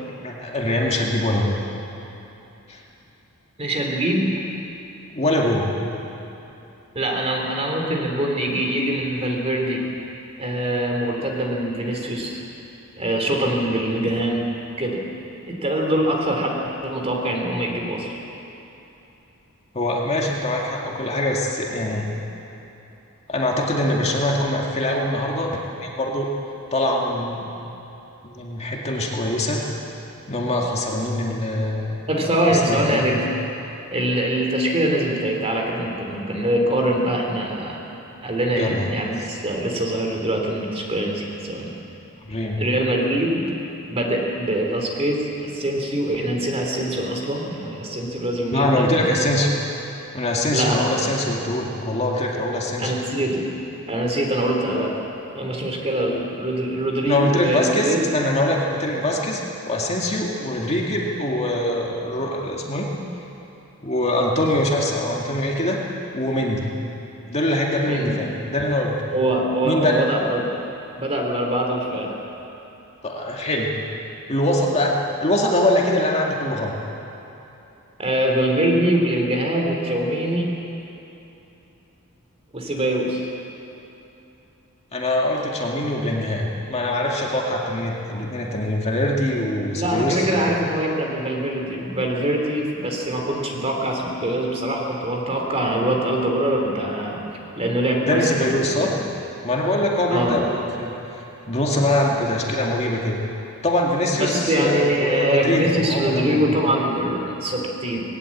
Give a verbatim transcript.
الريال مش هتجيب ولا جول. مش هتجيب ولا جول. لا انا انا ممكن الجول يجي يجي من فالفيردي، آه مرتده من فينيسيوس، آه شوطه من بلجهام كده. الثلاثه دول اكثر حد متوقع ان هم يجيبوا اصلا. هو ماشي انت معاك حق وكل حاجه، بس يعني انا اعتقد ان برشلونه هتكون مقفله قوي النهارده، برضه طالع من من حته مش كويسه ان هم خسرانين من طب ثواني ثواني ارسنال. يا ريت. ال- التشكيله نزلت كده، تعالى كده ممكن ممكن نقارن بقى. احنا قال لنا يلا يعني يعني لسه لسه صغير دلوقتي من التشكيله نزلت. ثواني. وريني. ريال مدريد بدأ بفاسكيز، اسينسيو. احنا نسينا اسينسيو اصلا، اسينسيو لازم لا انا قلت لك يبدأ. اسينسيو، انا اسينسيو انا لا اسينسيو بتقول والله قلت لك اقول اسينسيو. انا نسيت انا نسيت انا قلت لا، مش مشكله. رود- انا قلت رودريجو لك فاسكيز، اسينسيو. استنى انا اقول لك، قلت لك فاسكيز واسينسيو ورودريجو و رو- اسمه ايه وانطونيو، مش عارف اسمه انطونيو ايه كده، ومندي. دول اللي هيبدا بيهم الدفاع، مندي. ده اللي انا قلته. هو هو مين هو بدأ بقى؟ بأربعة، بدأ بالأربعة دول فعلا. طب حلو. الوسط بقى، الوسط هو اللي كده اللي انا عندي كله غلط. آه فالفيردي وبلينجهام وتشاوميني وسيبايوس. انا قلت تشاوميني وبلينجهام، ما انا عارفش اتوقع الاثنين التانيين فاليردي لا انا كده كده وسيبايوس. عارف ان هو يبدأ بفالفيردي فالفيردي بس ما كنتش متوقع سيبايوس بصراحة. كنت متوقع الواد ألدو بتاع، لأنه لعب ده نص سيبايوس ملعب. صح؟ ما انا بقول لك هو بيبدا اه في بنص ملعب بتشكيله مريبه كده. طبعا بس فينيسيوس يعني آه، آه، رودريجو فينيسيوس هو ورودريجو اللي طبعا ثابتين.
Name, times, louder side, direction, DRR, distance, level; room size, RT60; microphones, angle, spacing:
voice 1, 0.2-1.6 2.7-2.8 5.1-5.8 19.7-22.1 23.3-26.3 26.7-27.5 28.2-29.6 30.3-32.0 32.5-33.0 38.5-38.9 42.2-42.6 48.5-49.5 50.1-52.9 57.0-62.9 63.8-65.8 66.1-66.7 67.3-69.0 69.6-70.0 73.0-73.7 74.3-76.7 84.9-90.5 98.0-98.9 99.4-101.2 101.5-103.2 103.6-106.4, left 1 dB, 30° left, -1 dB, 2.1 m, -23 dB
voice 2, 3.6-4.3 6.9-9.8 10.4-12.4 13.0-14.5 14.8-15.0 15.5-18.1 32.1-33.3 33.9-37.8 38.2-41.7 42.6-43.5 43.9-49.0 50.5-51.1 52.8-53.5 53.9-55.0 55.3-58.1 67.8-68.2 69.1-70.6 71.0-72.2 78.0-80.5 82.5-83.2 89.7-97.2 97.5-98.9 100.1-100.4 104.1-108.0, right 1 dB, 30° right, 1 dB, 3.2 m, -23 dB
19.5 x 18.0 x 8.5 m, 3.0 s
head